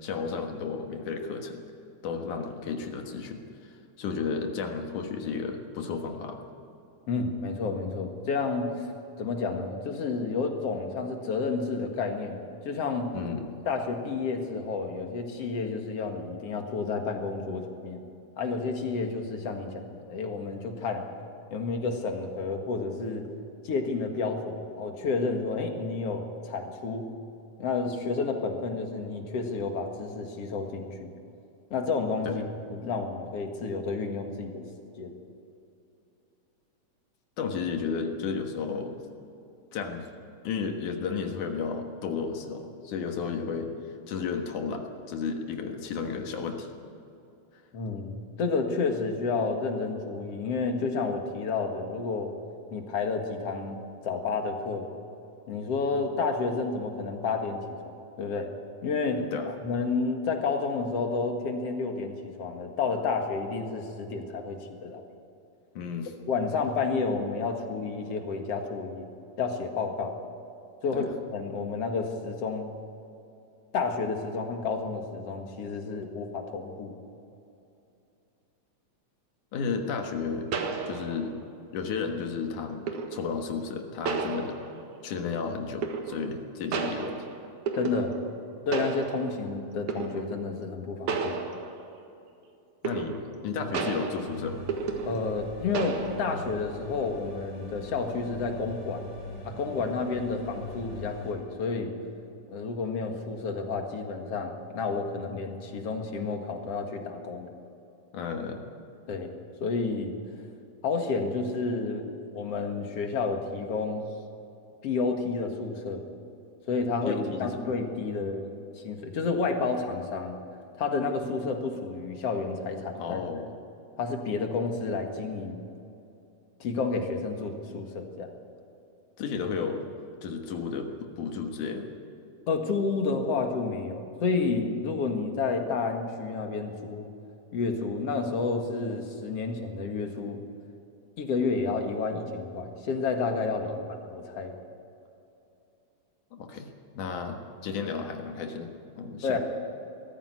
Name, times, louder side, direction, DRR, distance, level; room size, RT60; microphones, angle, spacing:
voice 1, 0.0-1.6 2.0-6.4 13.1-13.5 32.2-32.4 37.4-38.9 39.7-40.1 40.4-43.7 44.1-46.7 59.2-59.5 65.8-66.1 70.9-71.1 79.5-80.5 80.8-81.3 81.7-84.6 85.0-87.2 92.8-94.6 108.1-108.6 117.1-117.6 123.0-123.5 129.2-129.8 130.2-131.9 143.6-143.7 146.3-146.7 147.0-149.4, left 5 dB, 80° left, 4 dB, 3.0 m, -33 dB
voice 2, 7.1-8.9 9.2-12.4 12.7-13.1 13.7-18.0 18.4-21.1 21.5-23.3 23.6-27.1 27.6-31.1 31.7-32.4 32.7-34.6 35.0-35.1 47.7-52.3 52.7-54.9 55.5-58.5 58.8-65.0 66.3-69.1 69.4-70.2 70.8-72.7 73.7-77.0 87.7-88.1 88.6-91.4 95.0-99.0 99.4-101.9 102.5-107.5 109.1-109.3 109.6-110.1 110.8-114.1 114.8-116.0 116.7-118.4 118.8-120.4 120.8-123.2 124.0-125.6 126.6-128.3 132.5-137.1 137.5-140.4 141.2-144.5 149.2-149.4, left 4 dB, 55° left, 4 dB, 2.6 m, -30 dB
sound 1, 79.9-80.0 80.5-81.4 82.9-83.3 84.1-84.9 85.8-86.4 86.7-88.4 88.7-89.4 89.9-90.3 91.1-92.0 92.8-93.4 93.7-95.4 95.7-96.4, right 5 dB, 75° right, 3.0 m, -33 dB
sound 2, 94.3-101.3, left 2 dB, 35° left, 6.0 m, -42 dB
20.0 x 14.5 x 9.6 m, 2.7 s
omnidirectional pair, 3.5 m